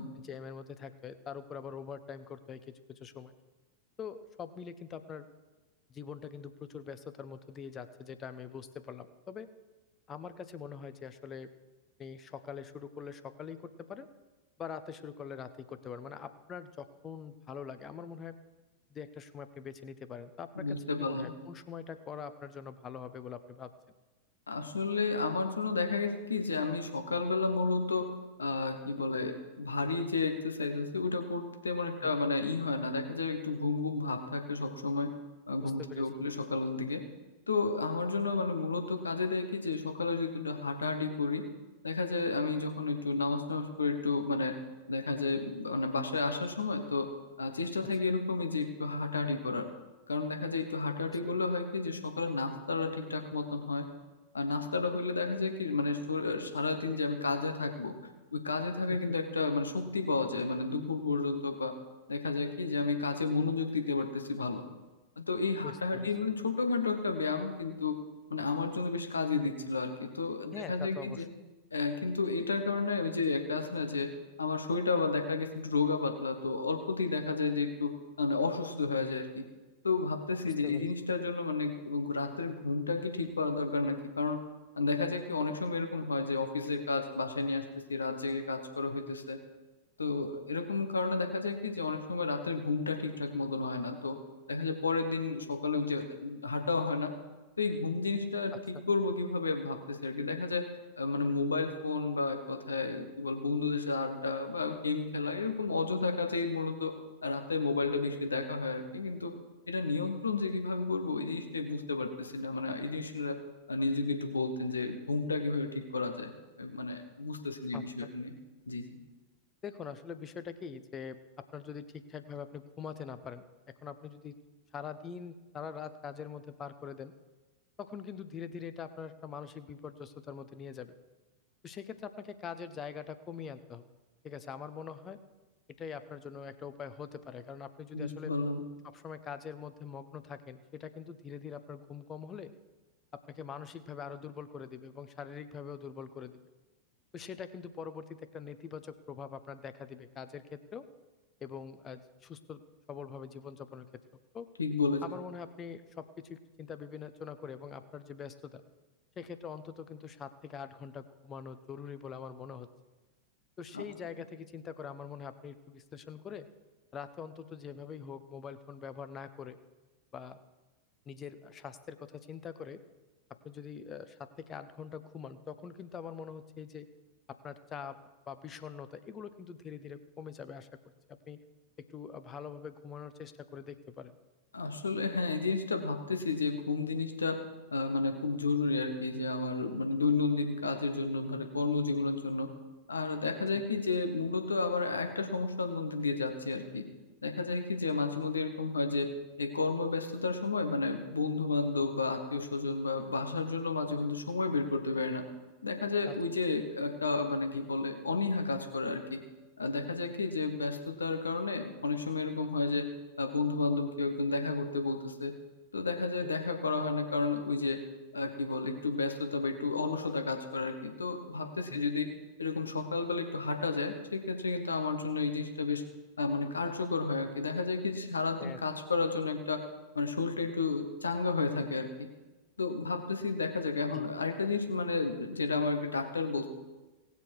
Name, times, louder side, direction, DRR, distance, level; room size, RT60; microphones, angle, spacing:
voice 1, 0.1-3.3 4.0-5.3 5.9-9.5 10.1-11.5 12.0-14.1 14.6-18.4 18.9-23.7 32.0-32.1 35.6-36.1 47.8-47.9 51.3-51.4 58.9-59.2 65.6-66.1 70.5-71.3 80.5-80.9 98.5-98.8 117.7-118.1 119.6-124.4 124.7-127.1 127.8-130.9 131.6-133.8 134.2-135.2 135.7-138.3 138.8-142.5 143.1-146.4 147.1-150.9 151.4-152.6 152.9-153.9 154.3-154.5 155.0-158.6 159.2-162.7 163.6-166.5 166.9-169.6 170.1-170.4 171.1-172.8 173.4-176.9 177.3-178.0 178.3-180.7 181.1-181.4 181.8-184.2 193.5-193.6 206.1-206.2 216.2-216.3 221.7-221.8 228.4-228.6 233.9-234.1, left 7 dB, 25° left, 11 dB, 0.9 m, -44 dB
voice 2, 20.6-21.3 24.5-28.1 28.4-35.1 35.5-37.0 37.5-41.4 41.8-44.5 44.9-47.1 47.4-49.6 50.1-53.8 54.3-57.9 58.3-61.7 62.1-64.6 65.2-67.9 68.3-71.3 71.7-74.1 74.4-79.4 79.8-84.4 84.8-87.6 87.9-89.4 90.0-94.2 94.5-97.1 97.6-100.6 101.0-106.9 107.2-109.3 109.7-113.4 113.7-116.3 116.6-118.3 118.7-118.9 137.9-138.6 154.6-155.0 163.7-163.8 184.5-187.4 187.7-192.5 192.9-196.8 197.2-199.1 199.4-205.2 205.6-209.2 209.6-212.8 213.2-215.3 215.7-217.8 218.1-222.1 222.4-225.8 226.2-229.6 229.9-232.1 232.6-236.5, left 4 dB, 75° left, 6 dB, 1.2 m, -32 dB
18.0 x 6.9 x 4.8 m, 1.2 s
figure-of-eight pair, 90°, 0 cm